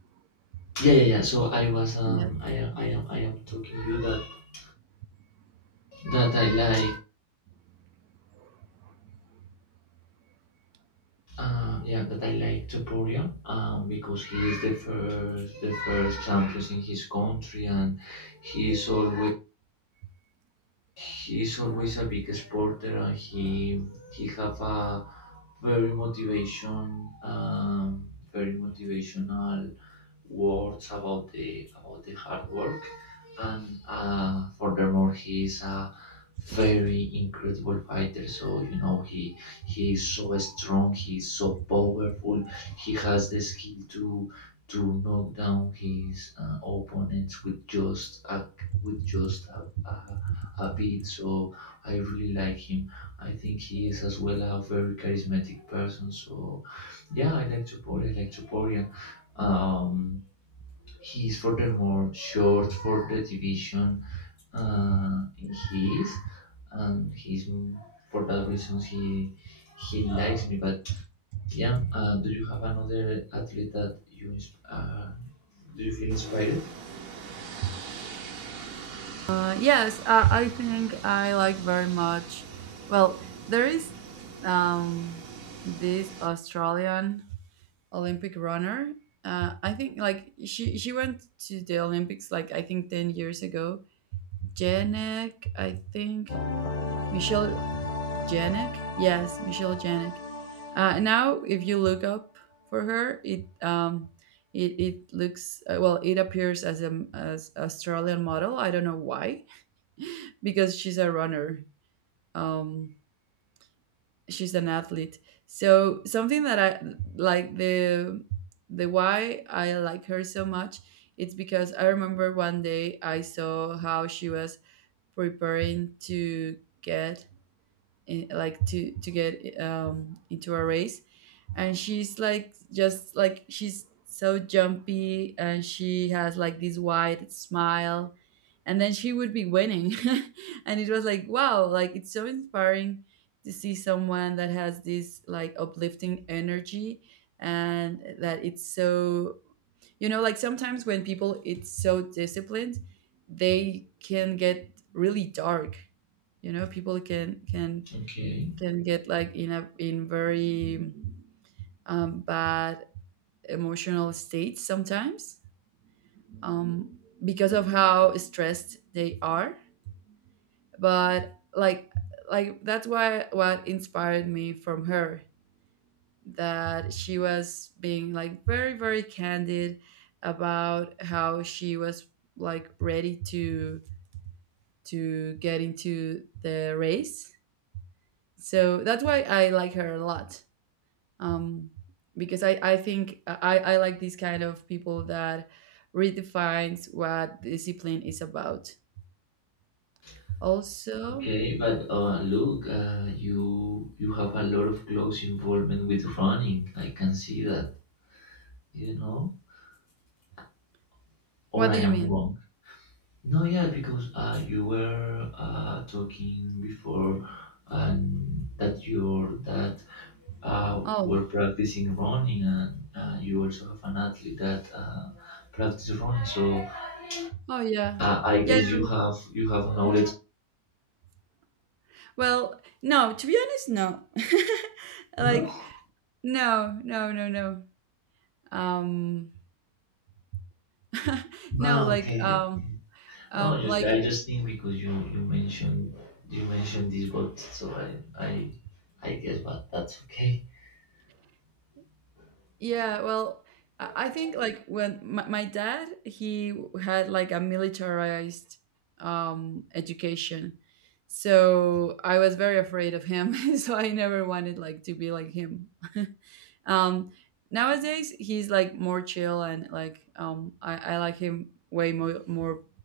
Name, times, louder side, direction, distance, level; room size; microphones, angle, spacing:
voice 1, 0.7-4.7 5.9-6.9 11.3-19.3 21.0-48.5 48.8-60.2 60.9-66.5 66.7-71.0 71.5-75.3 75.6-76.7 157.9-158.6 200.0-200.2 201.0-207.7 208.1-208.4 208.7-209.3 209.5-209.7 211.5-212.3 212.6-212.9 213.2-220.1 220.4-227.3 228.0-230.1 235.2-235.7 241.5-242.4 243.1-248.5 249.0-250.7 253.8-254.4, left 1 dB, 85° left, 3.4 m, -29 dB
sound 1, 76.1-86.3, right 5 dB, 70° right, 1.3 m, -42 dB
voice 2, 79.3-82.4 82.9-83.9 84.4-85.2 85.6-87.2 87.9-89.0 89.2-93.8 94.4-96.3 97.1-97.6 98.1-100.1 100.7-102.3 102.7-104.1 104.5-109.6 110.0-111.6 112.3-112.9 114.3-115.1 115.5-118.2 118.7-120.8 121.2-124.6 125.2-126.6 126.8-127.2 128.1-131.0 131.3-133.8 134.2-138.1 138.7-143.0 143.4-147.0 147.4-149.3 150.0-152.8 153.3-154.7 154.9-155.8 156.4-157.8 158.6-161.1 161.9-162.8 163.5-165.2 166.3-168.6 168.9-169.6 170.8-175.2 176.3-179.8 180.2-182.0 182.4-183.8 184.9-187.2 188.5-190.4 191.2-191.7 192.2-195.5 195.9-198.7 200.4-201.3 211.6-212.2 220.8-221.2 227.5-228.0 228.5-228.9 229.8-230.0 231.9-235.5 236.2-237.6 238.5-239.3 240.9-242.7 243.0-243.8 252.6-253.4 253.8-258.4 259.0-260.5 261.2-265.7 265.9-267.1 267.5-272.6, right 13 dB, 90° right, 1.1 m, -28 dB
sound 2, 96.3-101.9 102.2-102.3, left 3 dB, 35° left, 0.8 m, -34 dB
8.8 x 4.3 x 3.1 m
omnidirectional pair, 1.5 m